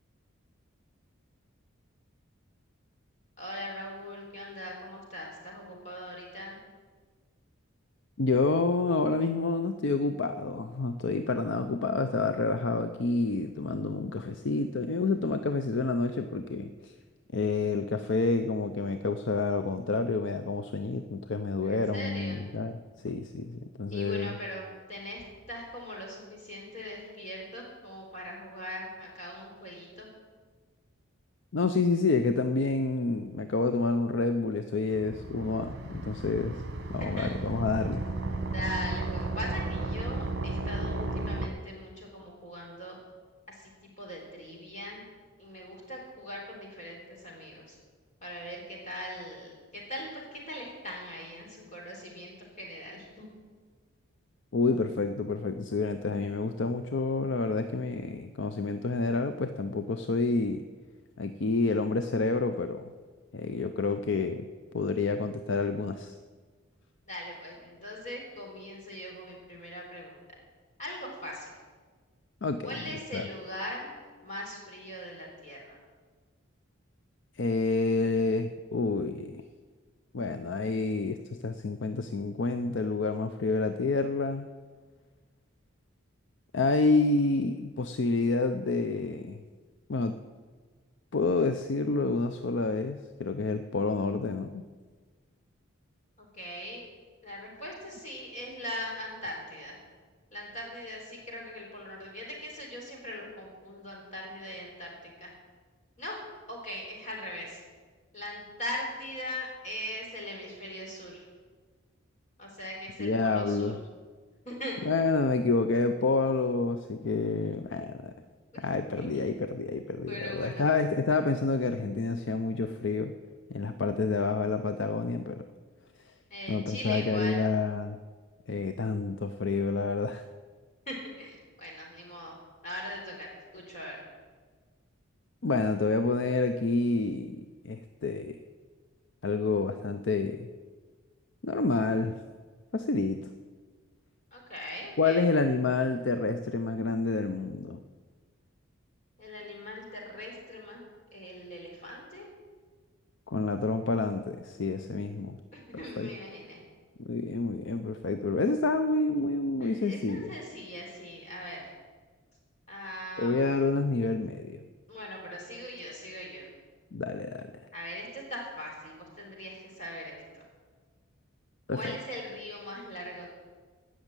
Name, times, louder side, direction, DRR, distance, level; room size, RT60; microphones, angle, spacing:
voice 1, 3.4-6.6 21.6-22.4 23.9-30.1 37.2-37.3 38.5-43.0 43.5-45.0 45.4-47.8 48.2-53.3 67.1-70.2 70.8-71.5 72.6-75.8 96.2-96.9 97.2-99.8 100.3-105.3 106.0-106.2 106.5-107.6 108.1-111.3 112.4-113.8 114.4-114.8 118.5-118.7 119.0-119.2 120.1-120.7 126.3-127.5 130.9-132.3 132.6-133.3 133.5-134.0 144.3-145.3 149.2-150.8 151.1-152.3 155.5-156.6 159.6-161.7 162.7-163.7 164.9-166.5 167.7-170.4 171.7-173.3, left 1 dB, 35° left, -1 dB, 3.9 m, -40 dB
voice 2, 8.2-16.9 17.3-24.3 31.5-36.6 36.9-38.0 54.5-60.6 61.2-62.9 63.3-64.5 64.7-66.2 72.4-73.3 77.4-79.4 80.1-81.2 81.4-84.5 86.5-89.4 89.9-90.2 91.1-94.6 113.0-113.8 114.9-118.1 118.6-123.1 123.5-125.4 126.5-128.0 128.5-130.2 135.4-138.4 139.2-140.5 141.4-142.1 142.7-143.3 145.0-147.8 153.3-155.4 156.0-156.1 157.0-160.3 163.2-164.6 166.9-167.5 171.7-172.0, left 3 dB, 60° left, 9 dB, 0.5 m, -28 dB
sound 1, 34.9-41.5, right 2 dB, 50° right, 1.3 m, -34 dB
16.0 x 6.4 x 8.9 m, 1.4 s
head